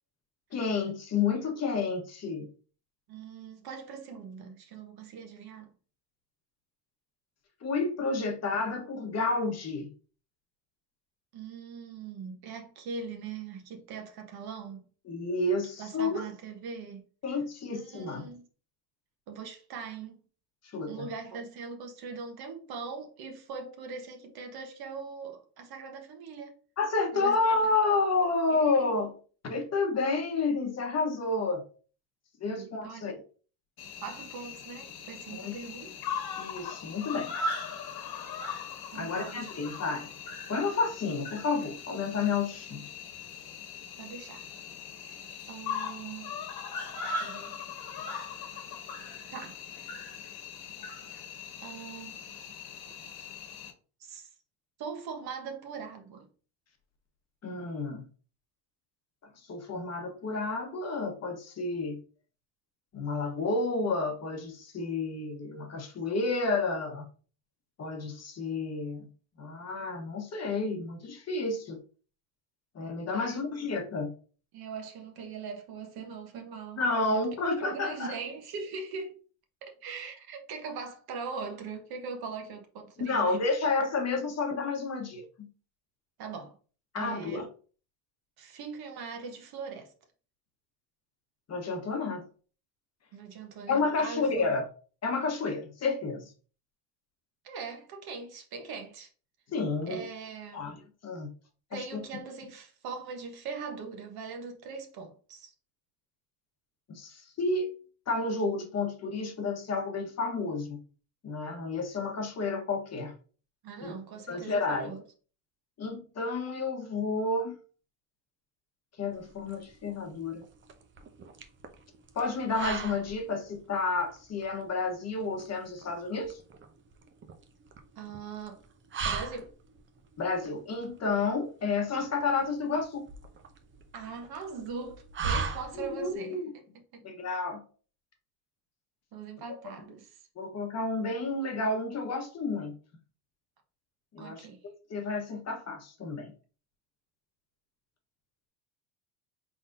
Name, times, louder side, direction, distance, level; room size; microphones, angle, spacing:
voice 1, 0.5-2.5 7.6-9.9 15.1-16.2 17.2-18.2 20.7-21.1 26.8-29.1 29.4-31.6 32.4-33.1 35.3-35.6 36.4-37.3 38.9-40.1 40.5-42.8 57.4-58.0 59.5-62.0 62.9-67.1 67.8-69.1 69.4-71.8 72.7-74.1 76.8-78.1 83.0-85.5 86.9-87.5 91.5-92.2 93.7-94.6 95.0-96.2 99.5-100.0 100.5-101.3 101.7-102.0 106.9-107.8 108.1-110.8 111.2-113.1 113.8-113.9 114.3-114.9 115.8-117.6 119.0-120.4 122.1-126.4 130.2-133.0 135.7-136.4 137.0-137.6 140.4-142.7 144.1-144.5 144.9-146.3, left 3 dB, 35° left, 1.1 m, -30 dB
voice 2, 3.1-5.7 11.3-14.8 15.8-17.0 17.7-18.5 19.3-20.2 20.9-26.6 27.1-27.6 27.8-28.1 28.5-28.9 32.5-33.0 34.0-35.9 38.9-39.5 44.0-44.5 44.9-45.2 45.5-46.3 47.1-47.7 49.3-49.6 51.6-52.2 54.0-54.3 54.8-56.3 73.1-73.5 74.5-76.8 77.1-77.3 77.6-79.2 79.6-83.4 86.2-86.6 87.0-87.4 88.4-89.9 93.1-94.5 97.4-99.1 99.9-100.7 101.7-105.5 113.6-115.0 127.9-128.6 129.0-129.5 133.9-137.1 139.1-140.2 144.2-144.6, right 5 dB, 50° right, 1.3 m, -41 dB
Cricket, 33.8-53.7, left 4 dB, 50° left, 1.5 m, -40 dB
sound 1, 119.1-136.2, right 5 dB, 25° right, 0.7 m, -40 dB
4.0 x 3.7 x 2.6 m
supercardioid pair, 90°, 47 cm